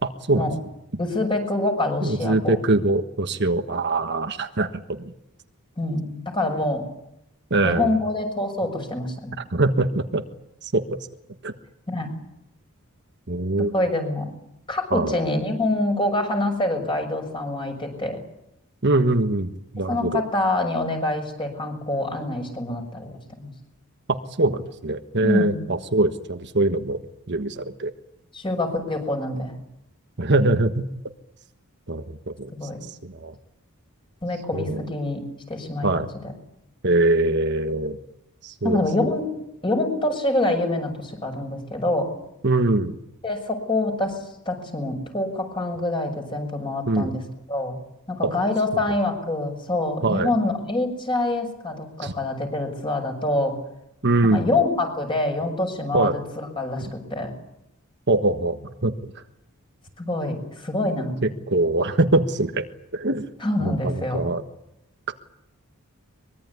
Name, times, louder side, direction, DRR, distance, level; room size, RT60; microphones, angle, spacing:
voice 1, 0.0-0.5 2.0-5.1 7.5-7.9 9.5-10.2 10.6-11.0 11.4-11.5 13.3-13.7 14.9-15.2 18.8-20.2 24.1-27.0 27.3-27.9 30.2-30.9 31.9-32.5 33.0-33.3 34.5-34.8 35.8-36.1 36.8-38.0 38.4-38.8 42.4-43.0 46.9-47.1 48.2-48.3 50.0-50.3 52.0-52.1 54.0-54.5 55.9-56.2 56.8-56.9 58.1-58.9 61.2-62.7 62.9-63.3 63.6-64.4 65.1-65.2, right 2 dB, 50° right, 7 dB, 1.4 m, -23 dB
voice 2, 1.0-2.6 5.8-6.8 7.6-9.3 11.9-12.1 13.7-14.3 14.7-18.2 19.9-23.5 25.2-25.7 28.3-29.5 32.5-32.9 34.2-36.3 38.6-39.2 39.6-42.1 43.2-47.2 47.5-47.8 48.1-53.6 54.2-57.3 60.0-61.3 63.4-64.3, left 2 dB, 25° left, 4 dB, 6.3 m, -26 dB
24.0 x 22.5 x 9.6 m, 0.82 s
head